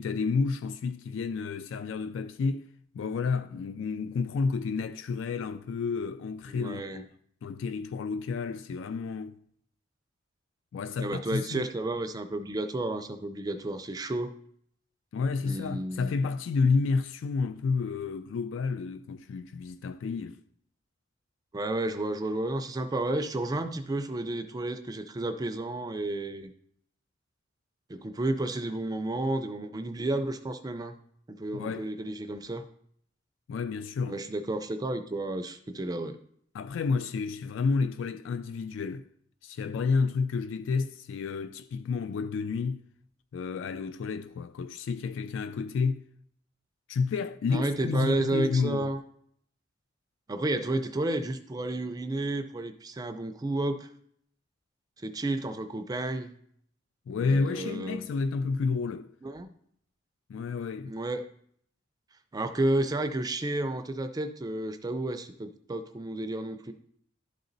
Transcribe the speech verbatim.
Tu as des mouches ensuite qui viennent euh, servir de papier. Bon voilà, on, on comprend le côté naturel, un peu euh, ancré dans, Ouais. dans le territoire local. C'est vraiment. Bon, ça Ah bah, toi, avec participe. sieste là-bas, ouais, c'est un peu obligatoire, hein, c'est un peu obligatoire, c'est chaud. Ouais, c'est ça. Ça fait Hum, partie de l'immersion un peu euh, globale euh, quand tu, tu visites un pays. Ouais, ouais, je vois, je vois, je vois. Non, c'est sympa. Ouais, je te rejoins un petit peu sur les, les toilettes, que c'est très apaisant et, et qu'on peut y passer des bons moments, des moments inoubliables, je pense même, hein. On peut, on peut Ouais, les qualifier comme ça. ouais, bien sûr. Ouais, je suis d'accord, je suis d'accord avec toi sur ce côté-là, ouais. Après, moi, c'est c'est vraiment les toilettes individuelles. S'il y a bien un truc que je déteste, c'est euh, typiquement en boîte de nuit, euh, aller aux toilettes, quoi. Quand tu sais qu'il y a quelqu'un à côté, tu perds Ah ouais, t'es pas à l'aise l'exclusivité avec du moment. ça? Après, il y a toilettes et toilettes, juste pour aller uriner, pour aller pisser un bon coup, hop, c'est chill, t'es entre copains. Ouais, ouais, chez le mec, Euh, ça va être un peu plus drôle. non? Ouais, ouais. Ouais. Alors que c'est vrai que chier en tête à tête, euh, je t'avoue, ouais, c'est pas, pas trop mon délire non plus.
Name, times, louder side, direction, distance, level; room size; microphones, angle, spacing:
voice 1, 0.0-2.7 2.9-7.1 7.4-9.4 10.7-11.7 15.1-20.4 31.5-31.9 33.5-34.2 36.5-39.1 39.4-42.8 43.3-46.0 46.9-48.9 57.1-59.1 60.3-60.9, left 4 dB, 80° left, 0.3 m, -30 dB
voice 2, 6.5-7.0 11.0-14.3 15.4-16.1 21.5-26.5 27.9-30.9 31.3-32.6 34.1-36.2 47.5-49.0 50.3-53.9 55.0-56.3 57.2-58.1 59.2-59.5 60.9-61.2 62.3-66.7, right 2 dB, 20° right, 0.4 m, -31 dB
11.0 x 4.0 x 3.9 m
head